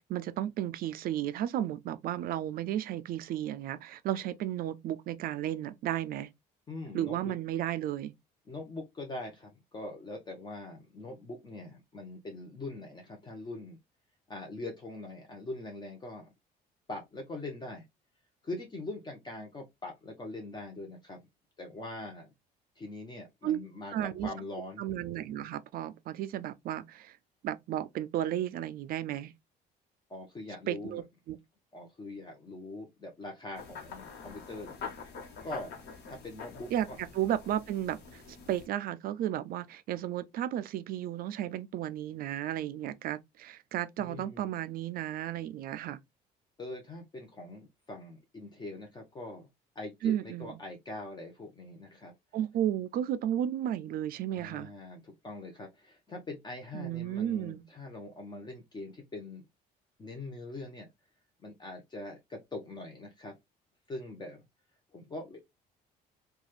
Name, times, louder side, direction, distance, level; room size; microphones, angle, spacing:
voice 1, 0.0-6.3 6.9-8.1 23.4-23.6 23.9-24.3 24.8-27.1 27.4-29.3 30.7-31.4 36.7-38.2 38.5-46.0 50.0-50.6 52.3-54.7 56.7-57.6, right 11 dB, 60° right, 0.4 m, -33 dB
voice 2, 6.7-7.4 8.5-13.8 14.3-16.3 16.9-17.8 18.4-21.3 21.6-22.3 22.8-24.8 30.1-31.0 31.7-34.9 35.4-35.8 36.1-37.0 44.0-44.5 46.6-49.5 49.7-52.1 54.3-59.4 60.0-60.9 61.4-63.4 63.9-64.4 64.9-65.4, left 2 dB, 25° left, 0.7 m, -42 dB
sound 1, 33.6-38.7, left 5 dB, 75° left, 1.0 m, -46 dB
3.0 x 2.3 x 2.4 m
cardioid pair, 110°, 17 cm